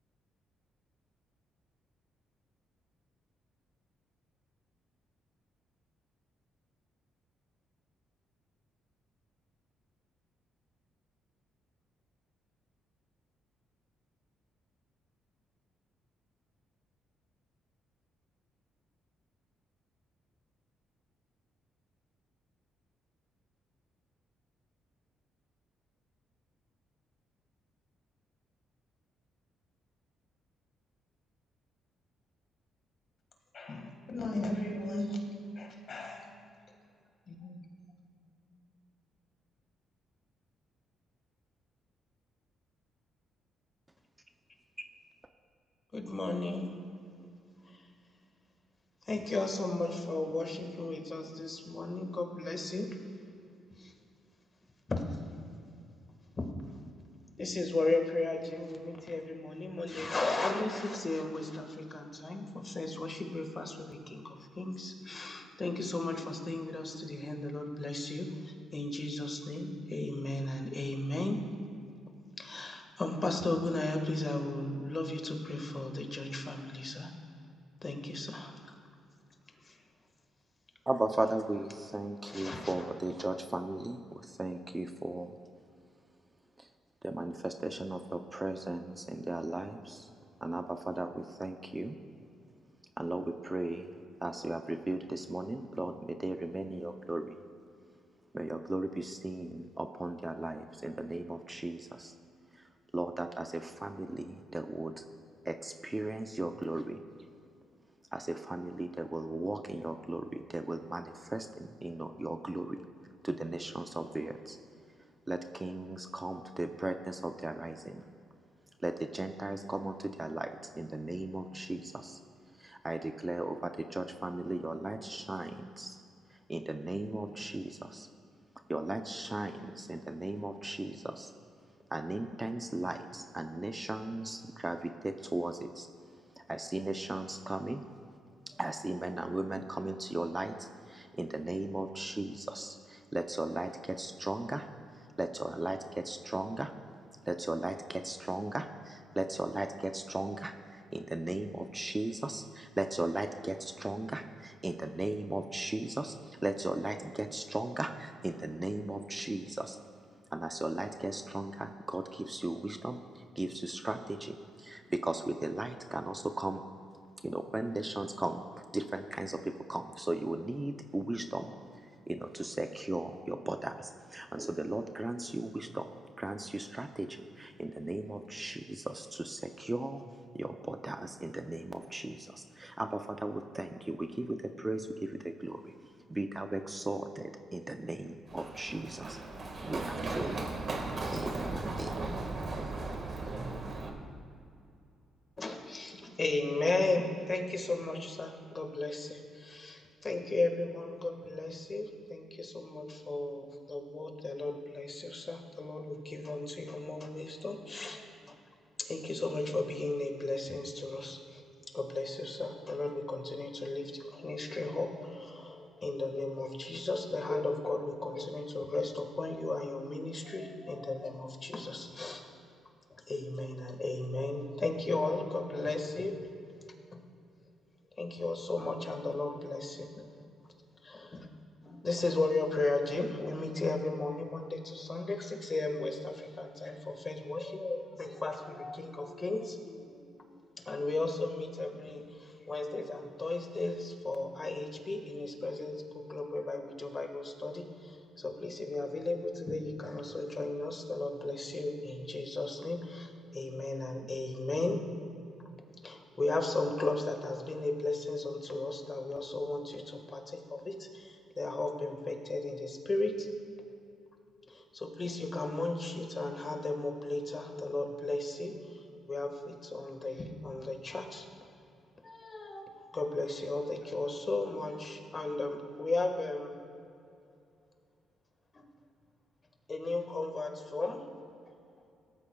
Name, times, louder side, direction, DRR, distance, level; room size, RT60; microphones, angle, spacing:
voice 1, 33.5-36.3 37.3-37.7, left 1 dB, 50° left, 3 dB, 1.9 m, -37 dB
voice 2, 45.9-46.7 47.6-47.8 49.0-52.9 53.8-53.9 54.9-55.6 56.4-56.5 57.4-71.4 72.4-77.1 77.8-78.6 79.6-79.8 82.2-82.9 195.4-208.4 208.8-211.4 211.7-222.2 223.1-226.1 226.9-227.0 228.0-230.1 230.8-231.3 231.6-240.3 240.6-254.8 255.8-263.3 264.5-271.2 272.0-276.6 278.5-278.6 279.7-281.0, left 2 dB, 30° left, 4 dB, 1.7 m, -35 dB
voice 3, 80.9-85.3 87.0-90.0 90.4-92.0 93.0-93.9 94.2-97.4 98.3-102.1 102.9-104.9 105.5-107.0 108.1-111.5 111.8-112.8 113.2-114.6 115.3-118.0 118.8-120.5 120.8-122.2 122.6-126.0 126.5-128.1 128.7-131.3 131.9-135.9 136.5-137.8 138.6-140.5 140.9-144.7 145.2-146.7 147.3-159.8 160.3-163.0 163.4-166.6 167.2-168.4 168.7-171.5 172.1-175.9 176.2-180.0 180.3-185.7 186.1-189.2 189.6-190.4 191.1-192.1, right 2 dB, 15° right, 6 dB, 0.6 m, -37 dB
Run, 188.3-193.9, right 2 dB, 45° right, 1.7 m, -37 dB
17.5 x 13.5 x 2.3 m, 2.6 s
cardioid pair, 90°, 0 cm